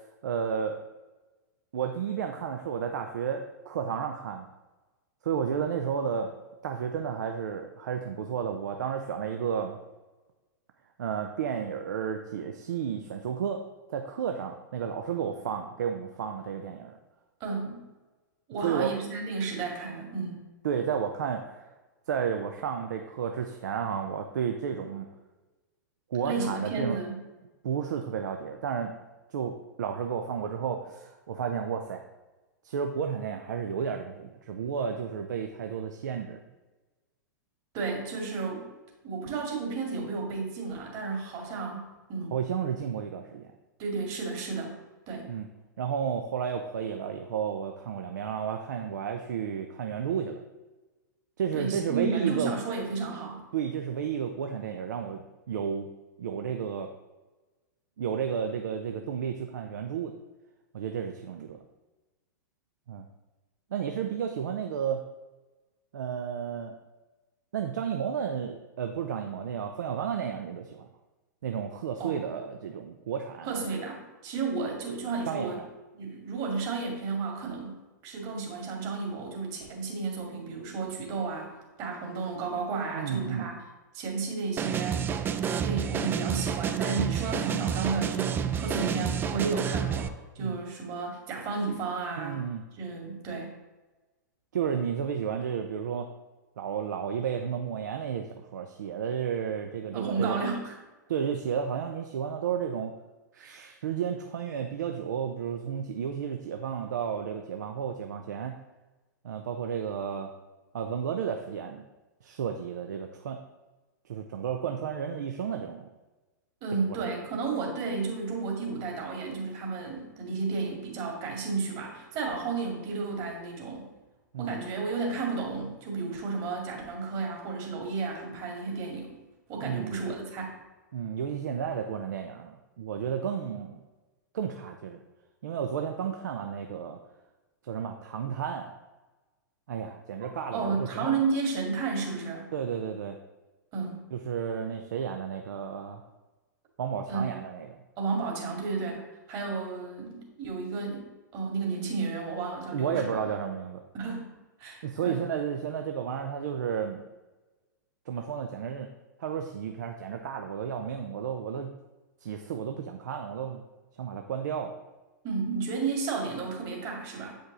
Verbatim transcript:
呃，我第一遍看是我在大学课堂上看的，所以我觉得那时候的大学真的还是还是挺不错的。我当时选了一个呃电影解析选修课，在课上那个老师给我放给我们放的这个电影。嗯，我好像也是在那个时代看的。嗯。对，在我看，在我上这课之前啊，我对这种国产的这种不是特别了解，但是就老师给我放过之后，我发现哇塞，其实国产电影还是有点东西，只不过就是被太多的限制。对，就是我不知道这部片子有没有被禁啊，但是好像，嗯，好像是禁过一段时间。对对，是的，是的，对。嗯，然后后来又可以了，以后我看过两遍了，我还看我还去看原著去了。这是这是唯一一个小说也非常好。对，这是唯一一个国产电影让我有有这个有这个这个这个动力去看原著的，我觉得这是其中一个。嗯，那你是比较喜欢那个呃，那你张艺谋的呃不是张艺谋，那叫冯小刚的电影你都喜欢吗？那种贺岁的这种国产。贺岁的，其实我就就像你说，如果是商业片的话，可能是更喜欢像张艺谋就是前期那些作品，比如说《菊豆》啊、《大红灯笼高高挂》呀，就是他前期的一些电影我比较喜欢。但是你说冯小刚的这种贺岁片，我也有看过，就是什么甲方乙方啊，嗯，对。就是你特别喜欢这个，比如说老老一辈什么莫言那些小说，写的是这个这个。红高粱。对，就写的好像你喜欢的都是这种时间穿越比较久，比如从尤其是解放到这个解放后、解放前，呃，包括这个啊文革这段时间涉及的这个穿，就是整个贯穿人的一生的这种。嗯，对，可能我对就是中国第五代导演，就是他们的那些电影比较感兴趣吧。再往后那种第六代的那种，我感觉我有点看不懂。就比如说什么贾樟柯呀，或者是娄烨啊，他们拍的那些电影，我感觉不是我的菜。嗯，尤其现在的国产电影，我觉得更更差劲儿。因为我昨天刚看完那个叫什么《唐探》，哎呀，简直尬了。哦，《唐人街神探》是不是？对对对对。嗯。就是那谁演的那个。王宝强演的那个，哦，王宝强，对对对，还有有一个哦，那个年轻演员我忘了叫什么，我也不知道叫什么名字。所以现在现在这个玩意儿，它就是怎么说呢？简直是，他说喜剧片，简直尬的我都要命，我都我都几次我都不想看了，我都想把它关掉了。嗯，你觉得那些笑点都特别尬是吧？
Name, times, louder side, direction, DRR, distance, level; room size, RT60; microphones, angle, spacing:
voice 1, 0.2-0.8 1.7-4.5 5.2-6.3 6.6-9.8 11.0-16.9 18.6-18.9 20.6-21.7 22.1-25.1 26.1-27.0 27.6-28.9 29.3-32.0 32.6-36.4 42.3-43.5 45.3-45.5 45.8-50.4 51.4-52.5 53.5-55.9 56.2-56.9 58.0-60.1 60.7-61.6 62.9-63.1 63.7-65.0 65.9-66.8 67.5-70.9 71.4-73.6 75.3-75.5 82.9-83.5 90.4-90.6 92.2-92.6 94.5-96.1 96.6-100.3 101.1-102.9 103.3-108.5 109.2-110.3 110.7-111.8 112.2-113.4 114.1-115.9 117.0-117.1 124.3-124.6 129.6-129.9 130.9-133.8 134.3-135.0 135.4-137.0 137.6-138.7 139.7-141.1 142.5-143.2 144.1-146.0 146.8-147.7 152.7-153.8 154.8-157.0 158.1-158.9 159.2-161.7 162.2-163.6 164.0-164.8, right 7 dB, 65° right, 4 dB, 0.6 m, -32 dB
voice 2, 17.4-17.9 18.5-20.4 26.2-27.2 37.7-38.7 39.0-42.3 43.8-44.8 45.1-45.3 51.5-53.4 72.0-72.2 73.4-75.6 75.9-77.8 78.0-81.5 81.8-83.6 83.9-85.1 85.6-92.4 92.7-93.5 99.9-100.8 116.6-123.9 124.4-129.1 129.5-130.5 140.2-142.5 143.7-144.0 147.1-147.3 148.0-151.1 151.3-153.2 153.9-154.3 154.6-155.2 165.2-167.3, right 4 dB, 40° right, 0 dB, 2.2 m, -32 dB
sound 1, 84.6-90.1, right 8 dB, 20° right, 0.4 m, -29 dB
8.5 x 5.2 x 3.9 m, 1.1 s
figure-of-eight pair, 105°, 10 cm